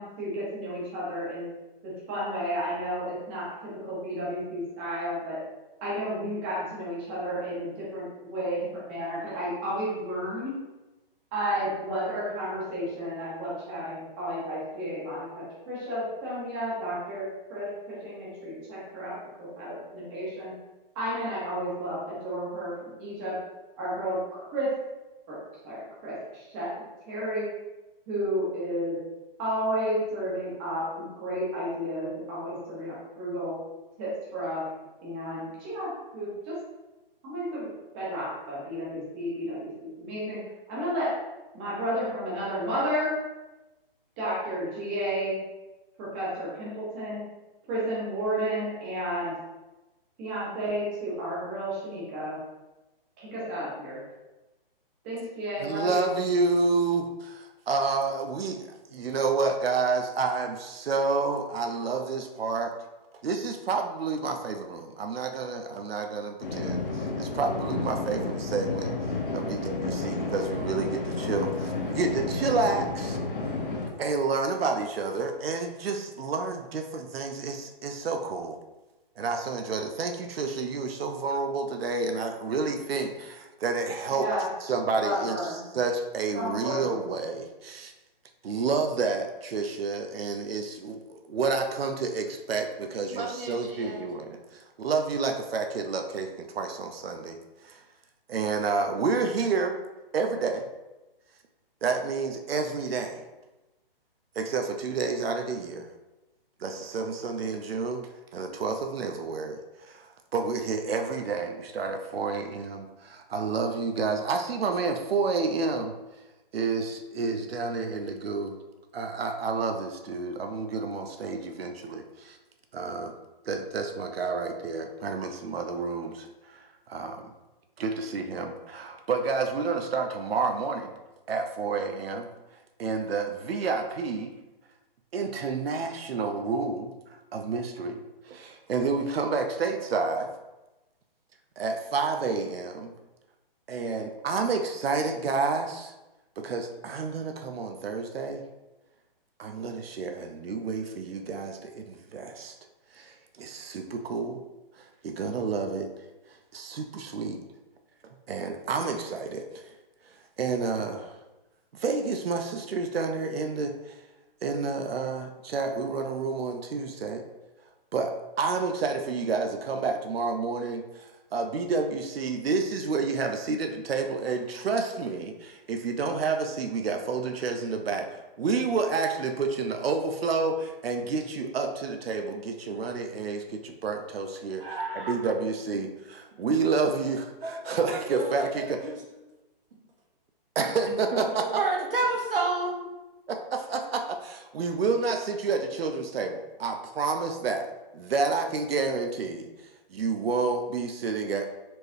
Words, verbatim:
to get to know each other in this fun way. I know it's not typical B W C style, but I know we've gotten to know each other in different way, different manner, but I always learn. I've loved our conversation. I've loved chatting with all you guys today. Monica, Tricia, Sonia, Doctor Chris Cushing. Make sure you check her out, the co-pilot of innovation. Iman, I always love, adore her from Egypt. Our girl Chris, or sorry, Chris, Chef Terry, who is always serving up great ideas and always serving up frugal tips for us. And Gina, who's just always the bedrock of B W C. B W C is amazing. I'm going to let my brother from another mother, Doctor G A, Professor Pimpleton, prison warden, and fiance to our girl Shanika, kick us out of here. Thanks, G A. Love you. Uh, we, you know what, guys? I'm so, I love this part. This is probably my favorite room. I'm not gonna, I'm not gonna pretend. It's probably my favorite segment of B W C because we really get to chill, get to chillax, and learn about each other, and just learn different things. It's, it's so cool, and I so enjoyed it. Thank you, Tricia. You were so vulnerable today, and I really think that it helped yeah. somebody in such a real way. Love that, Tricia, and it's what I come to expect because you're so genuine. Love you like a fat kid love cake and twice on Sunday. And uh, we're here every day. That means every day, except for two days out of the year. That's the seventh Sunday in June and the twelfth of February. But we're here every day. We start at four a.m. I love you guys. I see my man four a.m. is is down there in the goo. I, I, I love this dude. I'm going to get him on stage eventually. Uh, that That's my guy right there. Met him in some other rooms. Um, good to see him. But guys, we're going to start tomorrow morning at four a.m. in the V I P International Room of Mystery. And then we come back stateside at five a.m. And I'm excited, guys, because I'm going to come on Thursday. I'm going to share a new way for you guys to invest. It's super cool. You're going to love it. It's super sweet. And I'm excited. And uh, Vegas, my sister is down there in the in the uh, chat. We run a room on Tuesday. But I'm excited for you guys to come back tomorrow morning. Uh, B W C, this is where you have a seat at the table. And trust me, if you don't have a seat, we got folding chairs in the back. We will actually put you in the overflow and get you up to the table, get your runny eggs, get your burnt toast here at B W C. We love you like a fat kicker. Burnt toast on. We will not sit you at the children's table. I promise that. That I can guarantee. You won't be sitting at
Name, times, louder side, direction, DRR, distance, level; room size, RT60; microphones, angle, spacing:
voice 1, 0.0-1.5 1.8-5.4 5.8-10.5 11.3-20.5 20.9-23.4 23.8-24.8 25.3-25.4 25.6-26.8 27.1-27.5 28.1-29.0 29.4-33.6 34.0-34.7 35.0-36.6 37.2-40.4 40.7-41.2 41.5-43.2 44.2-45.4 46.0-47.2 47.7-49.4 50.2-52.4 53.2-54.0 55.0-56.1 84.2-84.5 85.0-85.6 86.3-86.9, equal, 10° right, -8 dB, 0.9 m, -32 dB
voice 2, 55.6-62.7 63.2-73.2 74.0-78.6 79.2-84.3 84.6-87.9 88.4-97.4 97.6-97.8 98.3-99.8 100.1-100.7 101.8-103.2 104.4-105.9 106.6-115.9 116.5-118.5 118.9-122.4 122.7-123.1 123.5-127.3 127.8-130.9 131.3-132.3 132.8-134.3 135.1-140.3 141.6-142.9 143.7-145.9 146.4-148.4 149.4-152.6 152.9-154.4 154.8-155.9 156.5-157.4 158.3-159.7 160.4-161.2 161.7-164.0 164.4-167.3 167.9-188.9 190.6-191.4 193.3-197.7 197.9-199.5 199.9-201.5, right 4 dB, 85° right, 5 dB, 0.6 m, -29 dB
sound 1, 66.4-73.9, left 3 dB, 60° left, 1.0 m, -31 dB
voice 3, 93.1-94.1 184.6-185.2 187.4-187.5 187.8-188.5 188.8-189.0 191.1-192.9, right 3 dB, 65° right, 0 dB, 1.1 m, -30 dB
4.4 x 3.2 x 2.6 m, 1.1 s
hypercardioid pair, 170°, 29 cm